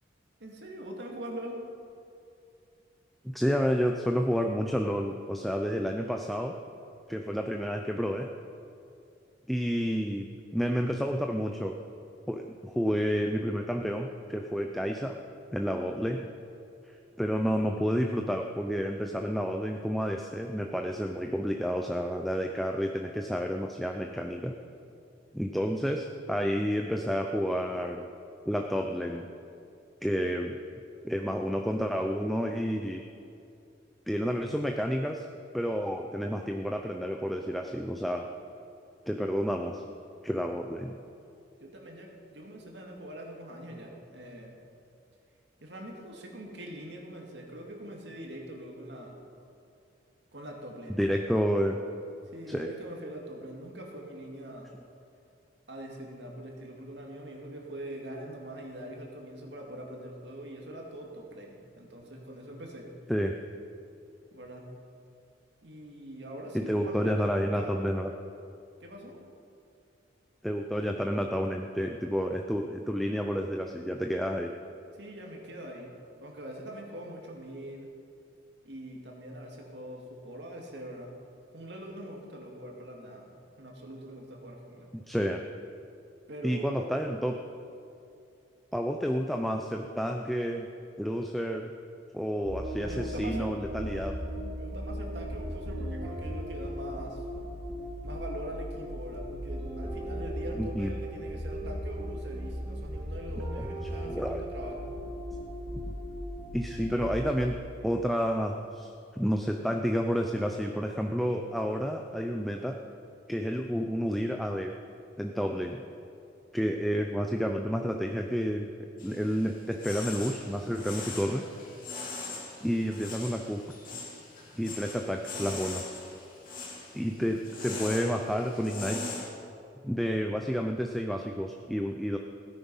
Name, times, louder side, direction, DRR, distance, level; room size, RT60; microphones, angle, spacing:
voice 1, 0.4-1.6 41.6-44.6 45.6-49.2 50.3-51.0 52.3-54.7 55.7-62.9 64.3-64.8 65.6-67.8 68.8-69.2 75.0-75.9 76.2-77.9 78.7-81.1 81.5-83.3 83.6-84.9 86.3-87.1 92.8-93.6 94.6-97.3 98.0-104.9 127.1-127.4, right 1 dB, 65° right, 0 dB, 2.2 m, -43 dB
voice 2, 3.3-6.6 7.1-8.3 9.5-10.3 10.5-11.8 12.3-15.2 15.5-16.3 16.9-24.5 25.3-28.0 28.5-29.3 30.0-30.5 31.0-33.0 34.1-35.2 35.5-38.3 39.1-39.8 40.2-41.0 51.0-51.8 52.5-52.7 63.1-63.3 66.5-68.1 70.4-74.5 85.1-85.4 86.4-87.4 88.7-90.7 91.0-91.7 92.1-94.2 100.5-100.9 103.6-103.7 104.1-104.4 106.5-107.6 107.8-112.8 113.3-114.7 115.2-115.8 116.5-121.4 122.6-123.6 124.6-125.9 126.9-129.0 129.8-132.2, equal, ahead, 2 dB, 0.5 m, -30 dB
sound 1, 92.5-107.6, equal, 25° right, 2.9 m, -37 dB
sound 2, 119.0-129.3, left 3 dB, 50° left, 2.7 m, -41 dB
16.5 x 10.0 x 5.6 m, 2.6 s
head